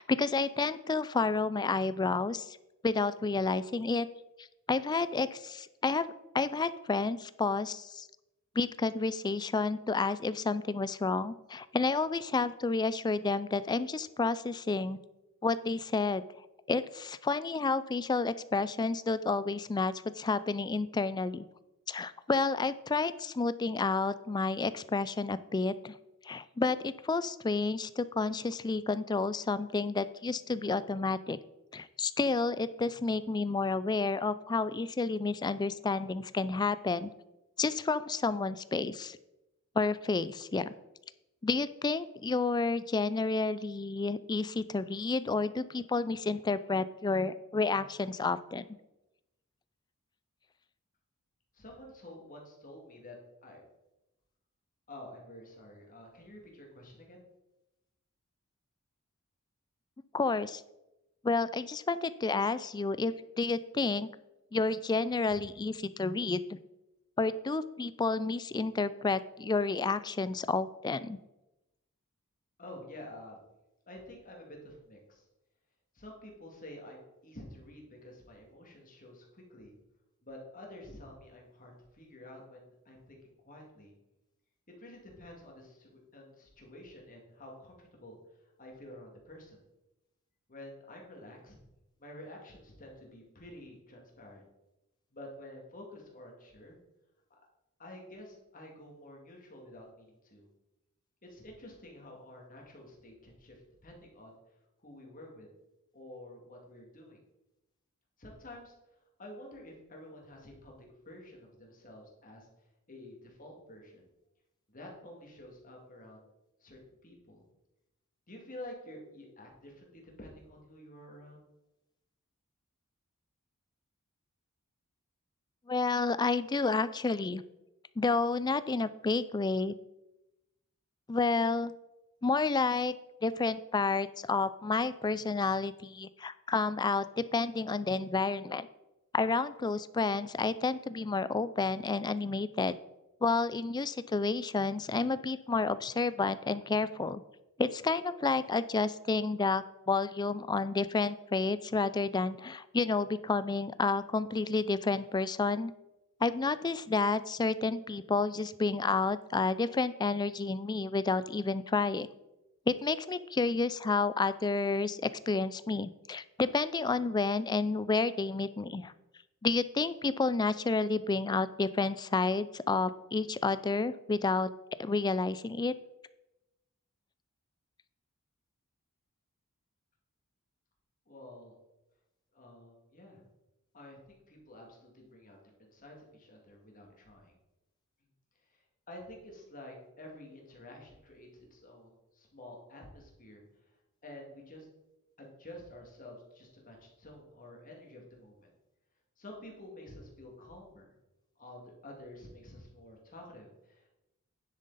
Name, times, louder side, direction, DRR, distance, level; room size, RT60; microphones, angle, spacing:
voice 1, 0.0-2.6 2.8-4.1 4.4-6.1 6.3-8.1 8.6-15.0 15.4-16.2 16.7-21.4 21.9-26.0 26.2-31.4 31.7-37.1 37.6-39.2 39.8-40.7 41.4-48.6 60.1-60.6 61.2-64.1 64.5-66.6 67.2-71.2 125.7-127.4 128.0-129.7 131.1-131.7 132.2-132.9 133.2-138.7 139.1-142.8 143.2-147.2 147.6-155.7 156.2-162.1 162.7-168.9 169.4-174.5 174.8-175.7, left 3 dB, 20° left, 15 dB, 0.3 m, -30 dB
voice 2, 51.5-53.6 54.9-57.2 65.3-65.4 72.6-73.4 73.9-75.3 75.9-79.7 80.2-83.9 84.7-88.2 88.4-89.6 90.5-91.6 92.0-94.4 95.1-96.8 97.8-100.5 101.2-104.4 104.8-105.5 105.9-107.2 108.2-108.7 109.2-112.5 112.9-114.0 114.7-116.3 116.6-117.4 118.3-121.5 181.1-181.5 182.3-183.2 183.7-187.3 188.0-188.1 188.4-193.8 194.0-194.7 195.2-198.5 199.2-200.9 201.4-203.9, left 1 dB, 40° left, 0 dB, 2.4 m, -50 dB
9.9 x 7.7 x 4.1 m, 0.93 s
head